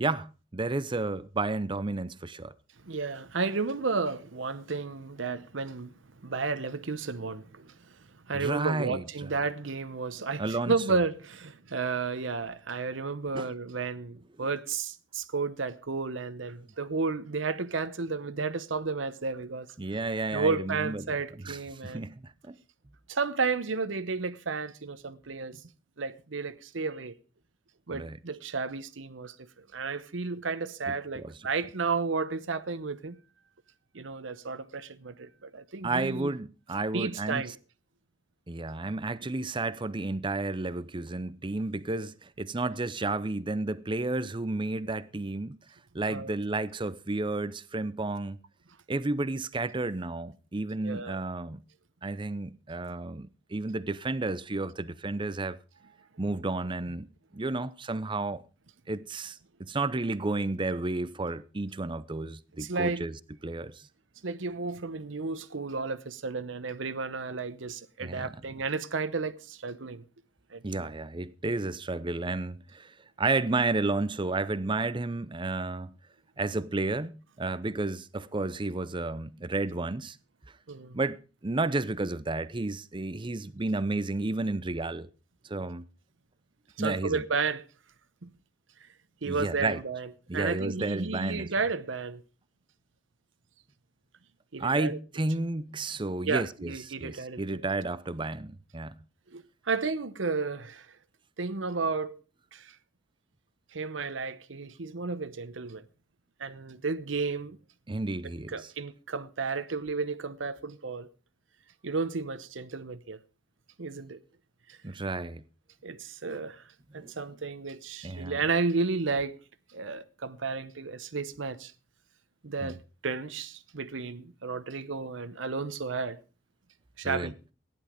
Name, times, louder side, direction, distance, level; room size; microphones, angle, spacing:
voice 1, 0.0-2.5 8.3-9.0 10.4-10.7 13.3-13.5 19.8-21.1 21.4-21.6 21.8-22.6 27.9-28.2 31.1-31.3 35.8-37.4 38.5-45.6 45.9-48.4 48.9-51.6 52.0-55.6 56.2-57.1 57.3-58.4 58.9-63.1 63.4-63.8 68.0-68.3 70.6-75.9 76.4-80.2 80.9-81.2 81.4-85.1 85.5-85.8 86.8-87.2 89.3-89.8 90.3-91.5 94.6-96.7 97.0-98.9 107.9-108.5 114.8-115.4 116.9-117.1 118.0-118.4 122.6-122.7 127.0-127.3, right 2 dB, 25° right, 0.6 m, -32 dB
voice 2, 2.8-5.9 6.2-19.7 20.3-22.0 23.1-25.6 26.0-27.1 27.9-33.2 33.9-36.4 36.9-37.5 46.1-46.3 50.8-51.2 56.3-56.4 62.6-63.0 64.2-70.0 70.5-70.9 80.7-81.0 86.8-87.6 88.2-88.3 89.2-92.2 94.5-95.0 96.3-97.6 99.3-101.0 101.4-102.2 102.5-102.8 103.7-105.9 106.4-107.6 108.5-111.1 111.8-113.2 113.8-114.2 114.7-114.8 115.8-116.6 116.9-119.4 119.7-121.7 122.4-122.8 123.0-126.2 127.0-127.3, right 4 dB, 90° right, 0.9 m, -32 dB
14.5 x 10.5 x 5.1 m
head